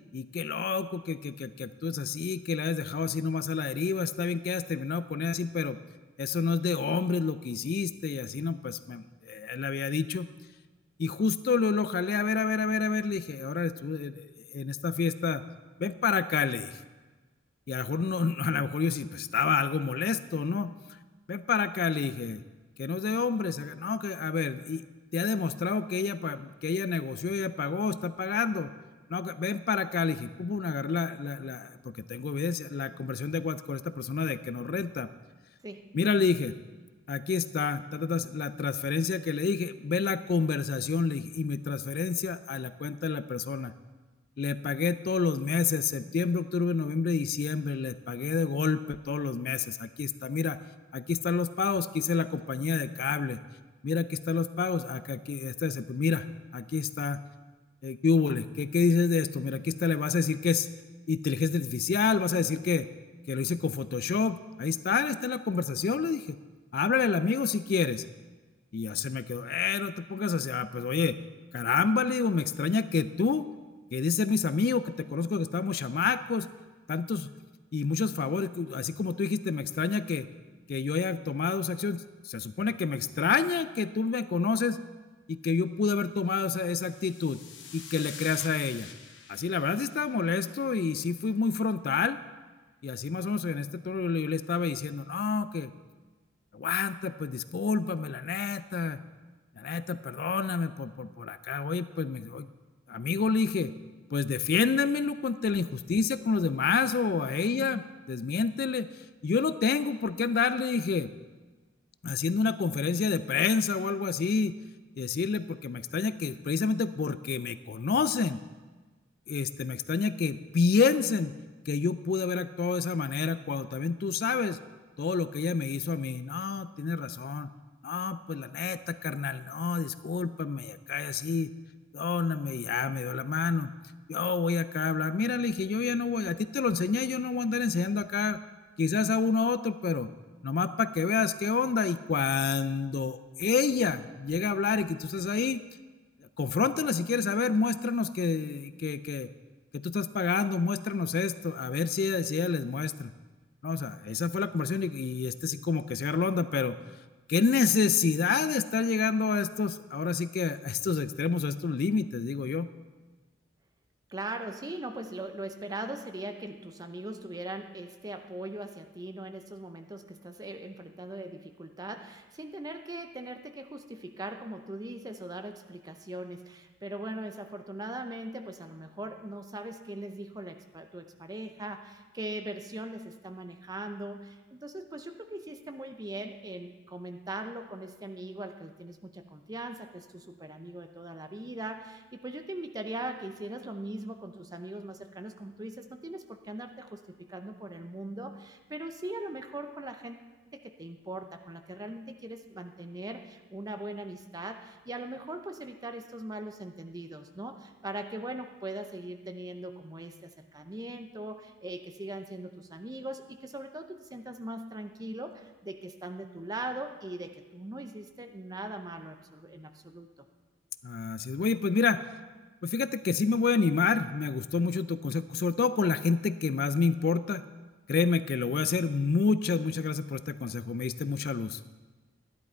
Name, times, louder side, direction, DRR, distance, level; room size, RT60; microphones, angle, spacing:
voice 1, 0.1-5.8 6.2-10.3 11.0-15.4 15.8-16.8 17.7-20.7 21.3-22.4 22.8-24.8 25.1-28.7 29.1-35.1 35.9-36.5 37.1-43.7 44.4-50.6 50.9-53.4 53.8-56.3 56.5-57.2 57.8-60.7 61.1-62.9 63.3-66.4 66.7-68.0 68.7-71.2 71.5-73.5 73.9-76.5 76.9-77.3 77.7-80.3 80.7-84.8 85.3-87.4 87.7-88.9 89.3-92.2 92.8-95.7 96.5-99.0 99.6-102.5 102.9-103.7 104.1-108.9 109.2-111.1 112.0-114.5 115.0-118.4 119.3-121.4 121.7-124.6 125.0-127.5 127.8-131.5 131.9-133.7 134.1-138.4 138.8-140.1 140.4-145.6 146.4-149.3 149.7-153.1 153.6-156.8 157.3-162.7 220.8-222.0 222.6-227.4 227.9-231.6, left 5 dB, 50° left, 14 dB, 0.3 m, -28 dB
voice 2, 35.6-35.9 107.5-107.8 164.1-200.2 200.5-220.1, right 1 dB, 20° right, 7 dB, 0.6 m, -40 dB
sound 1, 86.5-91.0, left 7 dB, 75° left, 1.0 m, -47 dB
12.5 x 10.5 x 4.4 m, 1.3 s
head